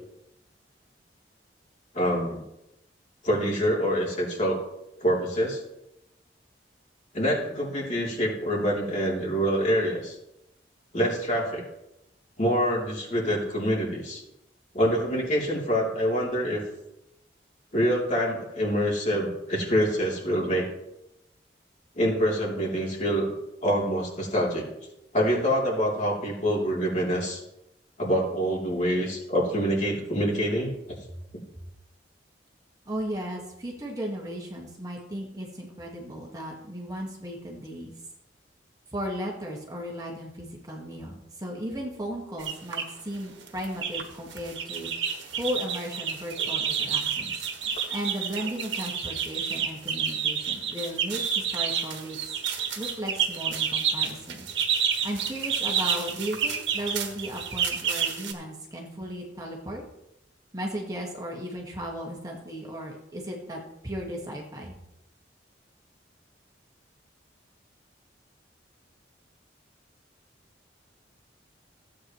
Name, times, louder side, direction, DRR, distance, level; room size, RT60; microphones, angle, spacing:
voice 1, 1.9-2.4 3.2-4.6 5.0-5.6 7.1-10.1 10.9-11.7 12.4-14.2 14.7-16.6 17.7-20.7 22.0-23.3 23.6-24.7 25.1-27.4 28.0-30.7, equal, 40° left, -3 dB, 3.2 m, -26 dB
voice 2, 32.8-37.9 38.9-44.9 45.3-47.4 47.9-52.2 52.8-54.5 55.0-59.8 60.5-64.7, equal, 20° right, -1 dB, 1.7 m, -35 dB
sound 1, 42.4-42.9 43.4-44.0 44.3-58.3, right 7 dB, 85° right, 1.5 m, -29 dB
16.0 x 8.7 x 3.1 m, 0.86 s
head